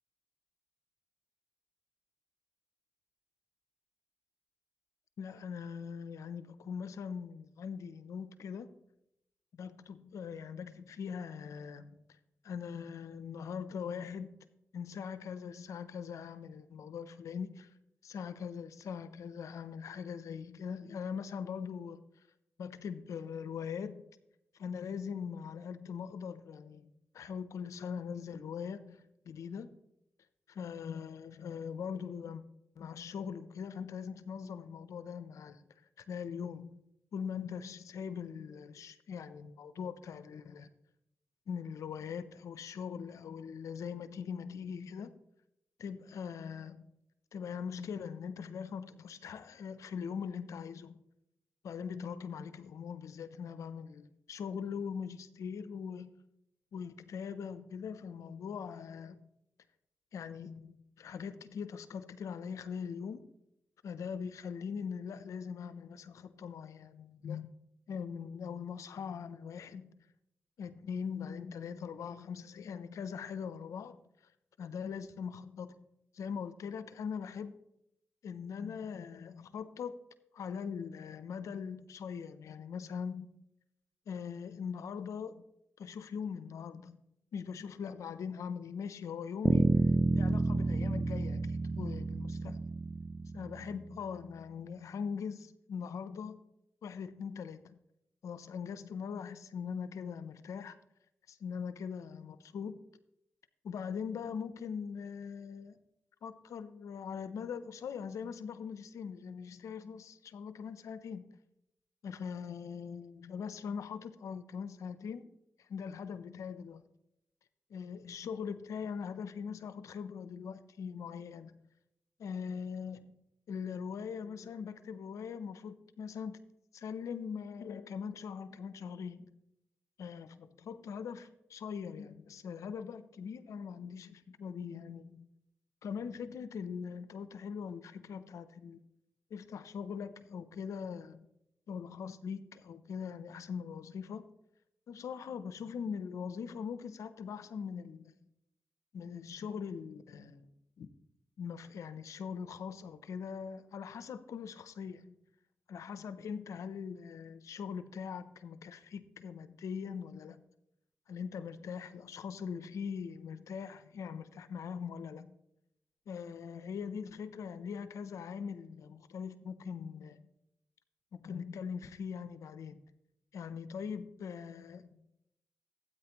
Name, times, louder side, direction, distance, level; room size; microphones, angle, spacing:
voice 1, 5.2-8.7 9.6-12.0 12.4-14.5 14.7-17.7 18.0-22.0 22.6-24.0 24.6-26.9 27.1-29.8 30.5-32.4 32.8-35.7 36.0-36.8 37.1-40.7 41.5-45.2 45.8-46.9 47.3-51.0 51.6-56.1 56.7-59.2 60.1-63.3 63.8-67.5 67.9-70.0 70.6-74.0 74.6-75.8 76.1-77.6 78.2-80.0 80.3-83.3 84.1-85.4 85.8-87.0 87.3-89.7 90.1-92.6 93.3-96.4 96.8-97.8 98.2-100.8 101.3-102.8 103.6-105.8 106.2-111.4 112.0-115.3 115.7-116.8 117.7-121.5 122.2-126.4 126.7-129.3 130.0-135.3 135.8-138.8 139.3-141.2 141.7-144.3 144.9-148.1 148.9-150.5 150.8-150.9 151.4-155.1 155.7-160.5 161.1-165.4 166.1-170.2 171.1-172.8 173.3-175.0, left 6 dB, 90° left, 0.6 m, -41 dB
Bass guitar, 89.5-93.9, right 3 dB, 25° right, 0.4 m, -30 dB
13.0 x 8.9 x 3.0 m
cardioid pair, 50°, 5 cm